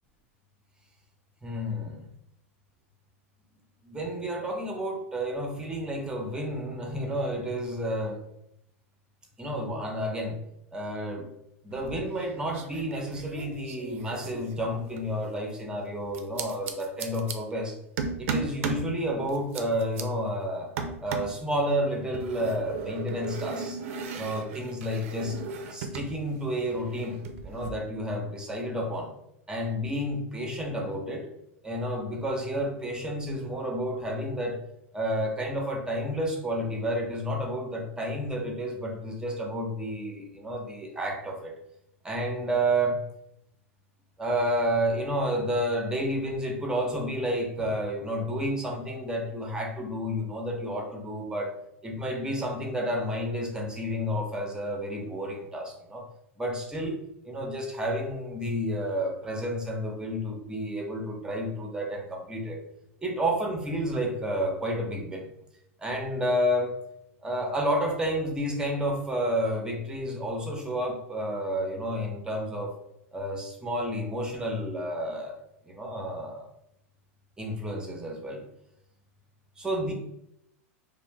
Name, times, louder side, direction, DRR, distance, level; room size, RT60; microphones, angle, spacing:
voice 1, 1.4-2.0 3.8-8.2 9.4-10.4 10.7-11.3 11.6-17.7 18.2-20.7 21.0-23.8 24.1-25.4 25.7-27.2 27.4-29.1 29.5-31.3 31.6-34.6 34.9-41.6 42.0-43.0 44.2-51.5 51.8-56.1 56.4-57.0 57.2-62.6 63.0-65.3 65.8-66.8 67.2-72.8 73.1-76.5 77.4-78.4 79.6-79.9, equal, 10° right, 1 dB, 0.8 m, -30 dB
sound 1, 11.7-12.2 12.5-15.1 16.1-17.3 18.0-18.9 19.3-20.0 20.8-21.4 22.1-26.1 26.4-27.7, right 5 dB, 65° right, 0.4 m, -36 dB
2.5 x 2.1 x 3.3 m, 0.79 s
hypercardioid pair, 100°, 8 cm